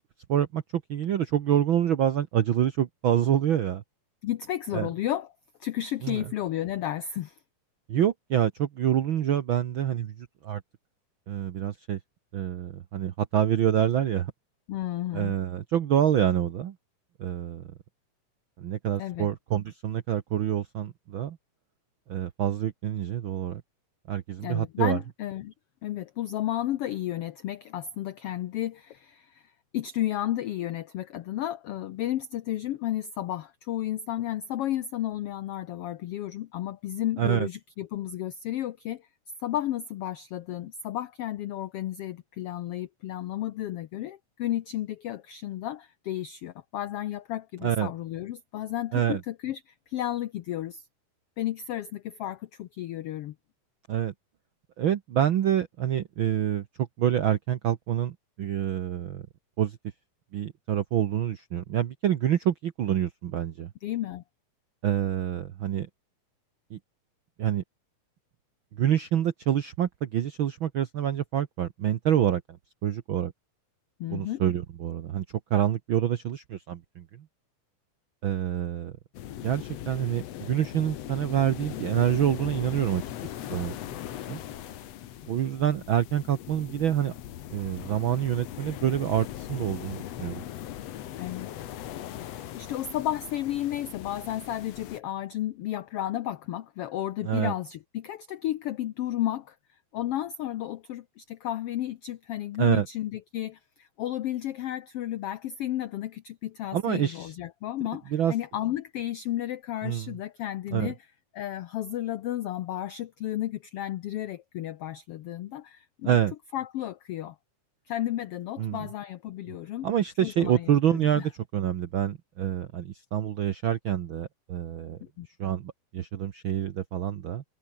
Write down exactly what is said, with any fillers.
Spor yapmak çok iyi geliyor da çok yorgun olunca bazen acıları çok fazla oluyor ya. Gitmek zor Eee oluyor, çıkışı Evet. keyifli oluyor. Ne dersin? Yok ya, çok yorulunca bende, hani, vücut artık, eee, biraz şey, eee, hani, hata veriyor derler ya, Hı hı. eee, çok doğal yani o da. Eee, ne kadar Evet. spor kondisyonunu ne kadar koruyor olsan da, eee, fazla yüklenince doğal olarak herkesin bir Evet, haddi var. ben, eee, evet, bu zamanı da iyi yönetmek, aslında kendi iç dünyanı da iyi yönetmek adına, ııı, benim stratejim, hani, sabah. Çoğu insan, yani, sabah insanı olmayanlar da var biliyorum ama bizim Evet. biyolojik yapımız gösteriyor ki sabah nasıl başladığın, sabah kendini organize edip planlayıp planlamadığına göre gün içindeki akışın da değişiyor. Bazen yaprak gibi Evet. savruluyoruz, bazen takır Evet. takır planlı gidiyoruz. Ben ikisi arasındaki farkı çok iyi görüyorum. Evet. Evet, ben de, hani, eee, çok böyle erken kalkmanın, eee, pozitif bir tarafı olduğunu düşünüyorum. Ya, bir kere günü çok iyi kullanıyorsun bence. Değil mi? Eee, hani, i yani, gün ışığında çalışmakla gece çalışmak arasında bence fark var. Mental olarak, yani, psikolojik olarak Hı bunu hı. söylüyorum bu arada. Hani, çok karanlık bir odada çalışmıyorsan bütün gün, eee, gerçekten, hani, gün ışığının sana verdiği bir enerji olduğuna inanıyorum açıkçası çalışmak için. O yüzden erken kalkmanın bir de, hani, eee, zamanı yönetmede böyle bir artısının da olduğunu düşünüyorum. Evet. İşte, o sabah sevdiğin neyse bazen sadece bir ağacın bir yaprağına bakmak ve orada Evet. birazcık, birkaç dakika bir durmak, ondan sonra da oturup, işte, kahveni içip, hani, gün Evet. içindeki olabilecek her türlü belki senin adına küçük bir Ama tavsiye gibi eş olacak bu ama, biraz hani, anlık değişimlere karşı Hımm. da kendini, Evet. eee, hazırladığın zaman, bağışıklığını güçlendirerek güne başladığında, ımm, Evet. çok farklı akıyor. Kendime de not, Hımm. bazen yapabiliyorum. Ama, işte, Çoğu şey, zaman oturduğun yapıyorum. yerde çok önemli. Ben, eee, hani, İstanbul'da yaşarken de, eee, Hı hı. şu an ba yaşadığım şehirde falan da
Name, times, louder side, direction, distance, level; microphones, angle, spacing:
voice 1, 0.3-3.8 4.7-4.9 6.0-6.2 7.9-10.6 11.3-12.0 12.3-14.3 15.1-16.7 17.2-17.6 18.6-21.4 22.1-23.6 24.1-25.0 37.2-37.5 47.6-47.9 48.9-49.2 53.9-54.1 54.8-59.2 59.6-59.8 60.3-63.7 64.8-65.9 66.7-66.8 67.4-67.6 68.8-72.4 72.8-73.3 74.1-75.2 75.5-77.2 78.2-78.9 79.4-83.8 84.3-84.4 85.3-87.1 87.5-90.4 97.2-97.5 102.6-102.9 106.7-107.3 108.1-108.3 109.8-110.1 110.7-110.9 116.0-116.3 118.6-118.8 119.8-125.0 125.4-127.4, right 10 dB, 75° right, 1.1 m, -27 dB
voice 2, 4.2-5.3 5.6-7.4 14.7-15.3 19.0-19.3 24.4-25.5 25.8-39.1 39.4-50.9 51.4-53.3 63.8-64.2 74.0-74.4 91.2-91.5 92.1-99.6 99.9-111.0 111.3-116.2 116.5-117.4 117.9-119.9 120.2-121.3 125.0-125.3, left 13 dB, 90° left, 1.3 m, -33 dB
sound 1, 79.1-95.0, left 12 dB, 60° left, 2.0 m, -39 dB
omnidirectional pair, 3.7 m